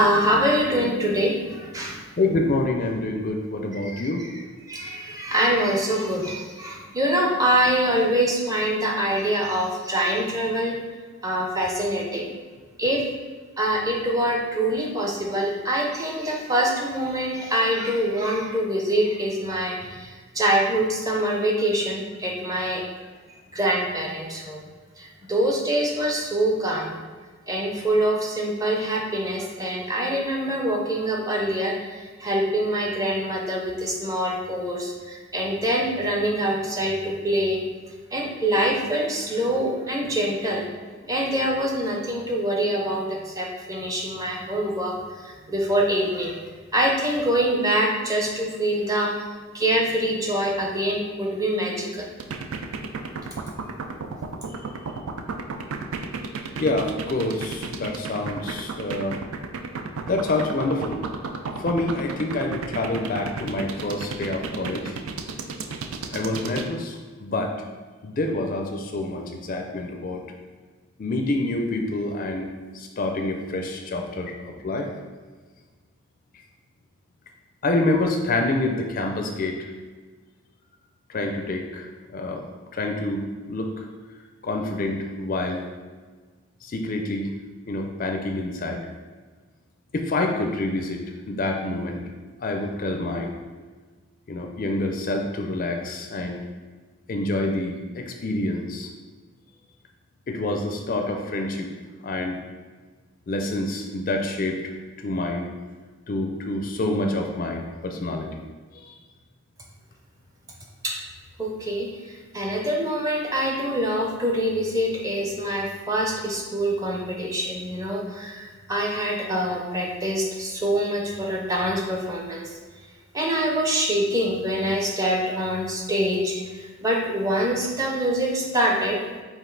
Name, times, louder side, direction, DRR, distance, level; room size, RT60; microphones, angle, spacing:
voice 1, 0.0-2.0 3.8-4.3 4.6-10.8 11.2-12.3 12.8-13.0 13.6-22.8 23.5-24.6 25.0-26.9 27.5-37.6 38.1-40.6 41.1-46.4 46.7-49.1 49.5-52.1 110.8-111.0 111.4-122.5 123.1-129.0, right 1 dB, 15° right, -1 dB, 0.5 m, -25 dB
voice 2, 2.2-4.3 56.6-59.2 60.1-61.0 61.6-64.9 66.1-67.5 68.0-70.2 71.0-74.9 77.6-79.6 81.1-81.9 82.1-82.4 82.7-83.9 84.4-85.6 86.6-87.3 87.7-88.8 89.9-92.0 92.4-93.3 94.3-96.4 97.1-98.9 100.3-101.7 102.0-102.4 103.3-105.5 106.1-108.3 108.7-108.9, left 2 dB, 40° left, 3 dB, 0.4 m, -27 dB
sound 1, 52.2-66.7, right 4 dB, 75° right, 0.4 m, -32 dB
5.2 x 2.5 x 3.8 m, 1.4 s
head